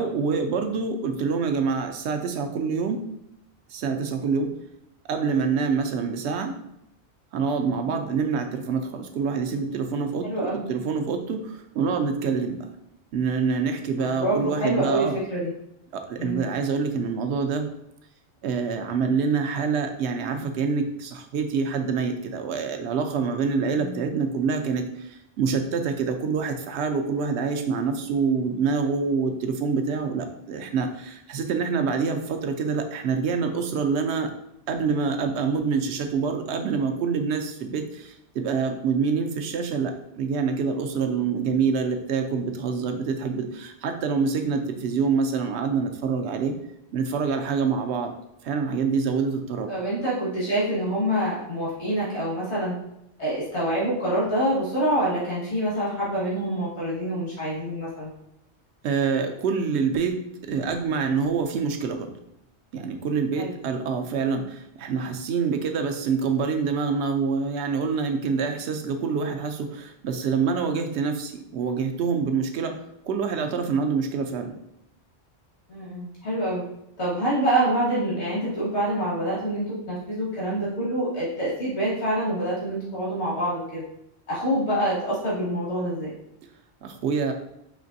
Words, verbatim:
وبرضه قلت لهم يا جماعة الساعة تسعة كل يوم، الساعة تسعة كل يوم قبل ما ننام مثلا بساعة هنقعد مع بعض نمنع التليفونات خالص، كل واحد يسيب التليفون في اوضته التليفون في اوضته ونقعد نتكلم بقى، نحكي بقى وكل واحد بقى. عايز اقول لك ان الموضوع ده آه عمل لنا حالة، يعني عارفة كأنك صاحبتي حد ميت كده، والعلاقة ما بين العيلة بتاعتنا كلها كانت مشتتة كده، كل واحد في حاله وكل واحد عايش مع نفسه ودماغه والتليفون بتاعه. لا احنا حسيت ان احنا بعديها بفترة كده لا احنا رجعنا الأسرة اللي انا قبل ما ابقى مدمن شاشات وبر، قبل ما كل الناس في البيت تبقى مدمنين في الشاشة، لا رجعنا كده الأسرة الجميلة اللي بتاكل بتهزر بتضحك بت... حتى لو مسكنا التلفزيون مثلا وقعدنا نتفرج عليه بنتفرج على حاجة مع بعض، فعلا الحاجات دي زودت الترابط. طب انت كنت شايف ان هما موافقينك او مثلا آه، استوعبوا القرار ده بسرعة، ولا كان في مثلا حبة منهم معترضين ومش عايزين مثلا؟ آه كل البيت آه، أجمع إن هو في مشكلة برضه، يعني كل حلو. البيت قال اه فعلا احنا حاسين بكده بس مكبرين دماغنا، ويعني قلنا يمكن ده احساس لكل واحد حاسه، بس لما انا واجهت نفسي وواجهتهم بالمشكلة كل واحد اعترف ان عنده مشكلة فعلا. مم، حلو قوي. طب هل بقى بعد ال... يعني انت بتقول بعد ما بدأتوا ان انتوا تنفذوا الكلام ده كله التأثير بان فعلا وبدأتوا ان انتوا تقعدوا مع بعض وكده، اخوك بقى اتأثر بالموضوع ده ازاي؟ اخويا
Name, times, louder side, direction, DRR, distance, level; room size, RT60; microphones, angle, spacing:
voice 1, 0.0-3.1 3.7-4.5 5.1-6.5 7.3-12.7 13.1-15.2 15.9-17.7 18.4-34.3 34.7-46.6 46.9-48.1 48.4-49.7 58.8-62.1 62.7-72.8 73.0-74.5 86.8-87.3, right 5 dB, 75° right, 6 dB, 0.9 m, -26 dB
voice 2, 10.2-10.6 14.0-15.5 16.2-16.5 23.8-24.0 41.2-41.6 49.7-52.8 53.2-58.1 63.4-63.5 75.7-76.6 77.0-83.8 84.3-86.1, right 1 dB, 75° left, -8 dB, 2.0 m, -26 dB
5.2 x 3.2 x 2.6 m, 0.82 s
omnidirectional pair, 1.1 m